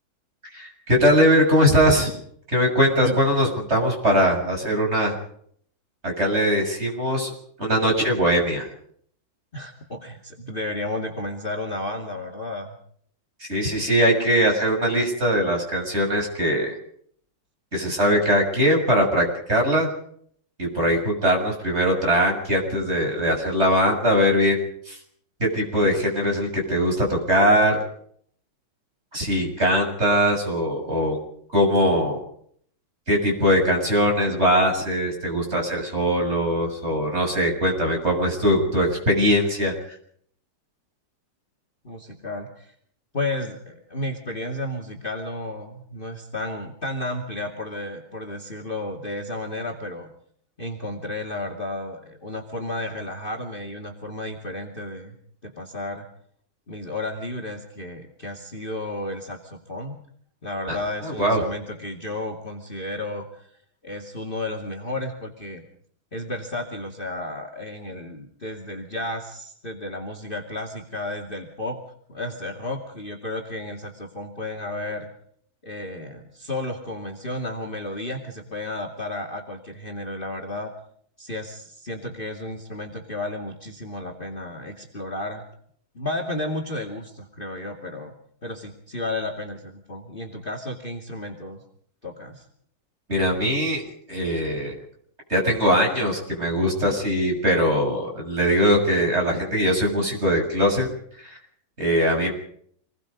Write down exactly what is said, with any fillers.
¿Qué tal, Ever? ¿Cómo estás? ¿Qué me cuentas? ¿Cuándo nos juntamos para hacer una, acá le decimos, una noche bohemia? Pues, deberíamos de comenzar una banda, ¿verdad? Sí, sí, sí, hay que hacer una lista de las canciones que, que se sabe cada quien para practicarla y por ahí juntarnos primero tranqui antes de, de hacer la banda, ver bien qué tipo de género es el que te gusta tocar, si cantas o, o cómo, qué tipo de canciones, bases, te gusta hacer solos o no sé, cuéntame cómo es tu, tu experiencia. Musical. Pues mi experiencia musical no, no es tan, tan amplia, por, de- por decirlo de esa manera, pero encontré, la verdad, una forma de relajarme y una forma diferente de, de pasar mis horas libres que, que ha sido el saxofón. La verdad es Ah, un wow. instrumento que yo considero es uno de los mejores porque es versátil, o sea, en el, desde el jazz, desde la música clásica, desde el pop hasta el rock. Y yo creo que en el saxofón pueden haber eh, solos, como mencionas, o melodías que se pueden adaptar a, a cualquier género. Y la verdad, sí es, siento que es un instrumento que vale muchísimo la pena explorar. Va a depender mucho de gustos, creo yo, pero, pero sí, sí vale la pena el saxofón. Y en tu caso, ¿qué instrumentos tocas? Mira, a mí eh, ya tengo años que me gusta así, pero le digo que a la gente que yo soy músico de closet, eh, a mí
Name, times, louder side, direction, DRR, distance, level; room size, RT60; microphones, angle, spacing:
voice 1, 0.5-2.1 2.5-5.2 6.0-7.3 7.6-8.7 13.4-16.7 17.7-19.9 20.6-25.0 25.4-27.8 29.1-31.2 31.5-32.2 33.1-39.7 60.7-60.8 61.0-61.4 93.1-93.8 94.1-94.7 95.3-100.9 101.2-101.4 101.8-102.3, equal, 30° right, 1 dB, 7.4 m, -21 dB
voice 2, 9.5-12.8 41.8-42.7 43.1-50.1 50.6-55.2 55.4-56.1 56.7-60.0 60.4-63.5 63.8-65.7 66.1-71.8 72.1-75.1 75.6-80.7 81.2-85.4 85.9-88.1 88.4-91.6 92.0-92.5, left 1 dB, 25° left, 4 dB, 2.6 m, -32 dB
27.5 x 21.0 x 5.3 m, 0.65 s
omnidirectional pair, 2.2 m